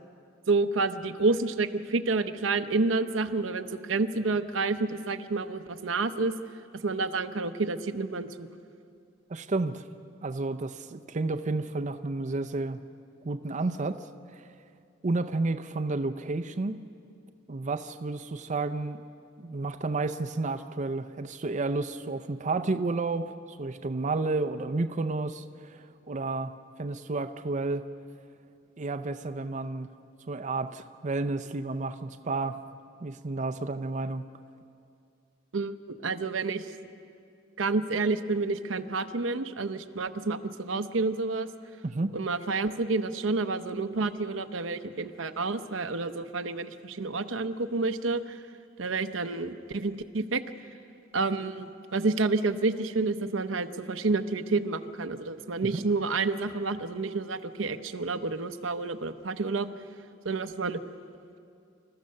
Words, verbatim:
so quasi die großen Strecken pflegt, aber die kleinen Inlandssachen oder wenn es so grenzübergreifend ist, sage ich mal, wo es was nahes ist, dass man da sagen kann, okay, das hier nimmt man einen Zug. Das stimmt. Also das klingt auf jeden Fall nach einem sehr, sehr guten Ansatz. Unabhängig von der Location, was würdest du sagen, macht am meisten Sinn aktuell? Hättest du eher Lust auf einen Partyurlaub, so Richtung Malle oder Mykonos? Oder fändest du aktuell eher besser, wenn man so eine Art Wellness lieber macht und Spa? Wie ist denn da so deine Meinung? Also wenn ich ganz ehrlich bin, bin ich kein Partymensch. Also ich mag das mal ab und zu rausgehen und sowas mhm. und mal feiern zu gehen, das schon, aber so nur Partyurlaub, da werde ich auf jeden Fall raus, weil, oder so vor allem, wenn ich verschiedene Orte angucken möchte, da wäre ich dann definitiv weg. Ähm, was ich, glaube ich, ganz wichtig finde, ist, dass man halt so verschiedene Aktivitäten machen kann. Also dass man nicht nur eine Sache macht, also nicht nur sagt, okay, Actionurlaub oder nur Spa-Urlaub oder Partyurlaub, sondern dass man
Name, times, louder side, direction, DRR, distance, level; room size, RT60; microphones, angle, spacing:
voice 1, 0.5-6.3 6.8-8.5 35.5-36.7 37.6-41.5 42.1-48.4 48.8-50.4 51.1-59.7 60.2-60.8, right 3 dB, 85° right, 8 dB, 0.8 m, -29 dB
voice 2, 9.3-9.8 10.2-12.8 13.2-14.0 14.3-14.4 15.0-16.8 17.5-19.0 19.4-26.5 26.8-27.8 28.8-29.9 30.3-32.6 33.0-34.2 41.8-42.1 55.6-55.9, right 3 dB, 40° right, 7 dB, 0.6 m, -31 dB
28.5 x 14.5 x 6.5 m, 2.4 s
head